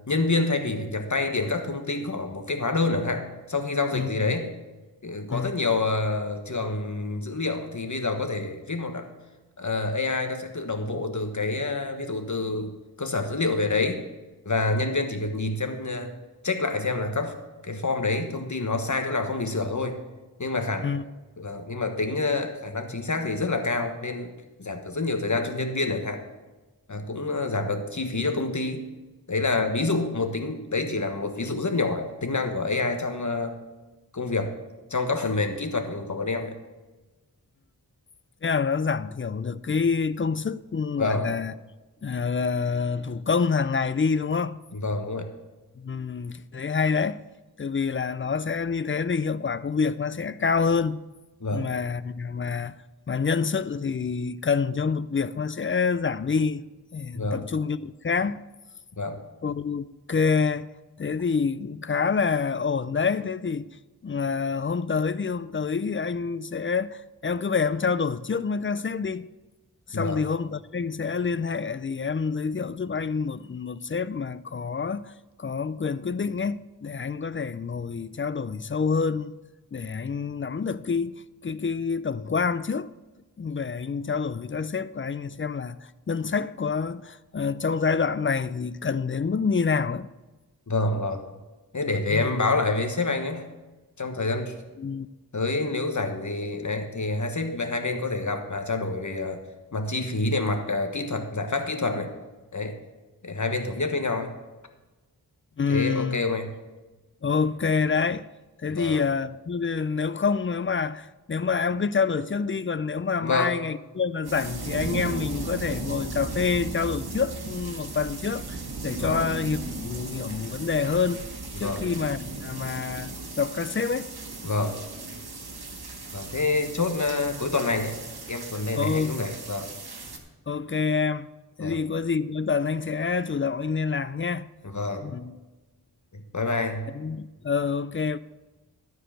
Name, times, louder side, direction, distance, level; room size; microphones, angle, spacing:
voice 1, 0.1-4.5 5.0-9.1 9.6-12.7 13.0-14.0 14.4-16.1 16.4-17.4 17.6-20.0 20.4-20.9 21.4-24.3 24.6-26.2 26.9-28.9 29.3-33.6 34.1-34.5 34.9-36.6 41.0-41.3 44.7-45.3 51.4-51.7 57.1-57.4 59.0-59.2 69.9-70.2 90.7-91.2 91.7-93.5 94.0-94.5 95.3-99.4 99.7-102.1 102.5-102.8 103.2-104.3 105.7-106.5 108.7-109.0 113.2-113.6 119.0-119.2 121.5-121.9 124.4-124.8 126.1-128.0 128.3-129.7 131.6-131.8 134.6-135.0 136.1-136.9, left 3 dB, 50° left, 1.4 m, -27 dB
voice 2, 3.9-4.3 5.3-5.5 20.8-21.0 38.4-41.5 42.0-44.6 45.8-47.2 47.6-51.0 51.5-52.8 53.1-56.6 56.9-58.4 59.4-60.7 61.0-63.7 64.0-69.3 69.9-75.1 75.4-79.4 79.7-82.9 83.4-90.1 92.1-92.3 94.8-95.1 105.6-106.2 107.2-108.3 108.6-121.2 121.6-124.1 128.8-129.2 130.5-131.3 131.6-134.5 135.0-135.4 136.9-138.2, left 5 dB, 35° left, 0.4 m, -27 dB
sound 1, 114.2-130.2, right 3 dB, 80° right, 1.5 m, -36 dB
12.5 x 4.8 x 7.6 m
wide cardioid pair, 40°, 38 cm